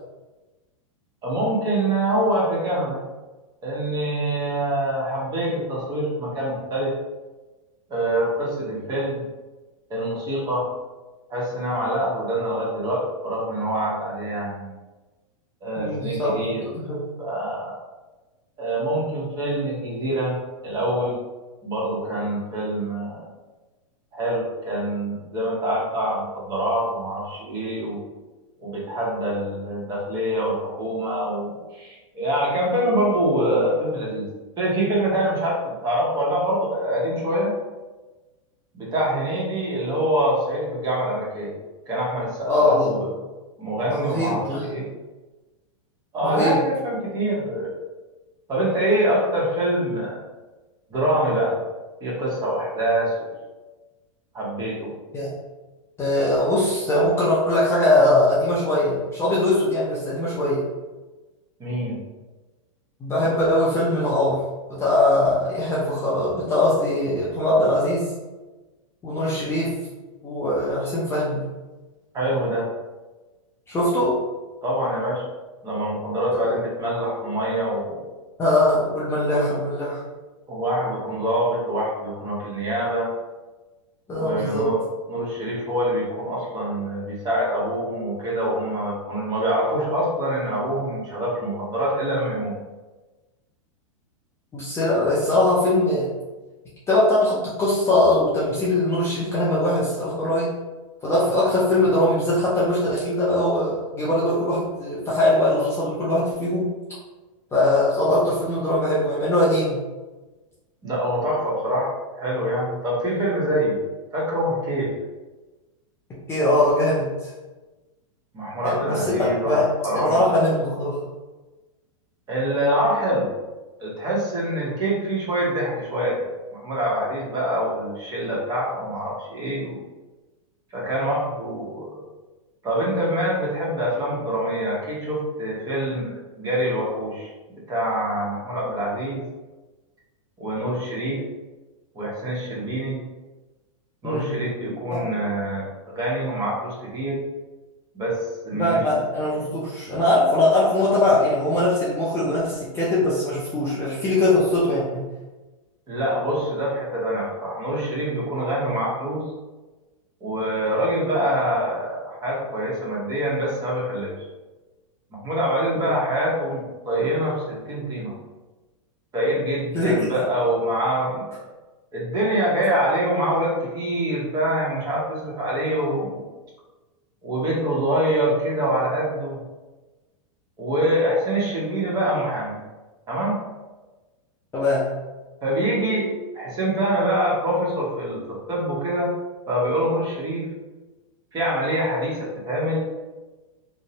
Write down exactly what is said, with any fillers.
ممكن هو قبل كده، اني حبيت التصوير في مكان مختلف. آه، قصة الفيلم، الموسيقى، حاسس انها معلقة في ودنا لغاية دلوقتي برغم ان هو عدى عليه يعني آه، مم، سنين صح كتير. اتفق. آه، ممكن فيلم الجزيرة الأول، برضو كان فيلم حلو. كان زي ما انت عارف بتاع مخدرات ومعرفش ايه و... وبيتحدى الداخلية والحكومة و... يعني كان فيلم برضو آه، فيلم لذيذ. في, في فيلم تاني مش عارف تعرفه ولا لا، برضو قديم شوية، بتاع هنيدي اللي هو صعيدي في الجامعة الأمريكية. كان أحمد السقا اه ده برضو ده مغني رهيب ده. ومعرفش ايه. اه لا، رهيب. في أفلام كتير. طب انت ايه أكتر فيلم درامي بقى فيه قصة وأحداث وحبيته؟ آه، بص ممكن اقول لك حاجه قديمه شويه، مش ابيض واسود يعني بس قديمه شويه. مين؟ بحب قوي فيلم الغار بتاع يحيى الفخر، بتاع قصدي كريم عبد العزيز ونور الشريف وحسين فهمي. حلو ده. شفته؟ طبعا يا باشا، لما المخدرات بعدين تتملح في المية و... اه والملاح الملاح. وواحد بيكون ضابط وواحد بيكون وكيل نيابة، اه ونور بالظبط. نور الشريف هو اللي بيكون أصلا بيساعد أبوهم وكده، وهم ما بيكونوا ما بيعرفوش أصلا إن أبوهم شغال في المخدرات إلا لما يموت. بس لا الصراحه فيلم الكتابه بتاعته حتى القصه وتمثيل نور الشريف كان اجمل واحد الصراحه رهيب. فده في اكتر فيلم درامي بالذات، حتى المشهد الاخير ده بقى هو جه بقى دور كل واحد في حاله بقى اللي حصل لكل واحد فيهم. فده اكتر فيلم درامي بحبه يعني مع انه قديم. لا هو تحفة بصراحة، حلو يعني. طب في فيلم زيه فاكره الكيف؟ ايه اه جامد. محمود عبد بس لا العزيز وأحمد بقى الغرض فراج. اهم من الخضار ده. العار حلو، تحس ان الكيف فيه شويه ضحك شويه كده، محمود عبد العزيز بقى والشله بتاعته وما اعرفش ايه و... فكان واخده. طب انت بما انك بتحب افلام الدراميه، اكيد شفت فيلم جري الوحوش بتاع محمود عبد العزيز ونور الشريف وحسين الشربيني. نور مم. الشريف بيكون آه، غني ومعاه فلوس كتير، بس لا مش لا انا ما شفتوش، انا عارف انا عارف ان هو تبع يعني هما نفس المخرج ونفس الكاتب بس ما شفتوش، احكي لي كده قصته يعني. لا بص، ده في حته تانيه بصراحه. نور الشريف بيكون غني ومعاه فلوس، وراجل بقى حياته كويسة ماديا بس ما بيخلفش. محمود عبد العزيز بقى حياته طينة في ستين طينة، فقير ليه جدا كده؟ بقى، ومعاه الدنيا جاية عليه ومعاه ولاد كتير، فاهم، مش عارف يصرف عليه و... وبيته صغير كده وعلى قده. وحسين الشربيني بقى محامي، تمام. تمام. فبيجي حسين فهمي بقى بروفيسور في ال- في الطب وكده، فبيقول له نور الشريف في عملية حديثة بتتعمل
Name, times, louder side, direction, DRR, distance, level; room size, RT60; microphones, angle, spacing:
voice 1, 1.2-3.0 3.6-6.9 7.9-9.2 9.9-10.7 11.3-14.7 15.6-16.6 17.2-17.7 18.6-20.4 20.6-21.2 21.6-23.3 24.1-28.0 28.6-34.3 34.6-37.6 38.7-41.5 41.9-43.2 43.6-44.9 46.1-47.8 48.5-50.2 50.9-51.6 52.0-53.4 54.3-54.9 61.6-62.0 72.1-72.7 74.6-75.2 75.6-78.0 80.5-83.1 84.1-84.8 85.1-92.6 110.8-113.8 114.1-114.9 118.3-120.2 122.3-123.3 123.8-126.2 126.5-129.8 130.7-132.0 132.6-137.3 137.7-139.2 140.4-141.2 141.9-143.0 144.0-147.2 147.9-148.8 155.9-159.2 160.2-164.1 165.2-168.2 169.1-171.4 171.9-176.3 177.2-179.4 180.6-182.6 183.1-183.4 185.4-189.1 189.5-190.5 191.3-192.8, right 1 dB, 25° right, -5 dB, 0.8 m, -25 dB
voice 2, 15.8-16.4 16.6-17.1 42.5-42.9 43.9-44.7 46.2-46.6 55.1-55.3 56.0-60.6 63.0-64.4 64.7-68.1 69.0-69.8 70.2-71.4 73.7-74.2 76.4-76.5 78.4-80.0 84.1-84.7 94.5-96.1 96.9-100.5 101.0-106.7 107.5-109.8 116.3-117.3 118.6-119.1 119.4-121.0 144.0-144.4 144.9-145.0 148.5-155.0 165.8-165.9 169.7-170.1 184.5-184.9, left 1 dB, 15° left, -7 dB, 0.4 m, -21 dB
2.5 x 2.0 x 2.7 m, 1.2 s
hypercardioid pair, 135°, 17 cm